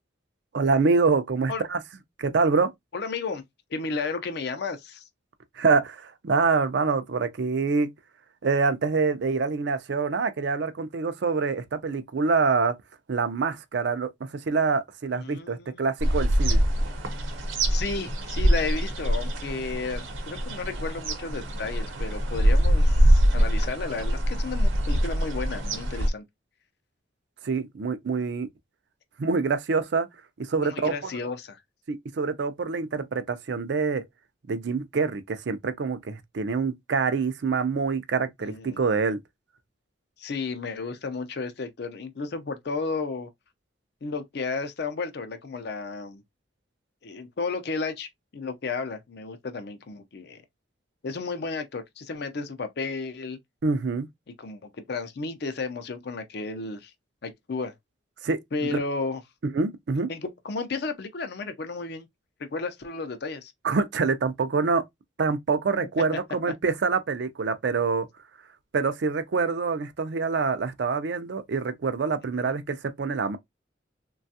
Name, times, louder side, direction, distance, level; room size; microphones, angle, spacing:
voice 1, 0.5-1.8 2.2-2.7 5.6-7.9 8.4-12.7 13.1-16.6 27.4-28.5 29.2-30.1 30.4-30.9 31.9-34.0 34.5-39.2 53.6-54.1 58.2-58.8 59.5-60.1 63.6-64.8 65.2-68.1 68.7-73.4, right 4 dB, 60° right, 0.4 m, -26 dB
voice 2, 2.9-3.4 3.7-5.1 15.1-15.8 17.7-26.2 30.7-31.6 38.4-38.8 40.2-43.3 44.0-46.2 47.0-50.4 51.0-53.4 54.3-56.9 57.2-57.7 58.5-59.2 60.1-62.1 62.4-63.5 72.4-72.5, left 4 dB, 55° left, 0.5 m, -33 dB
sound 1, 16.0-26.1, equal, 85° right, 0.8 m, -24 dB
3.2 x 2.3 x 2.6 m
head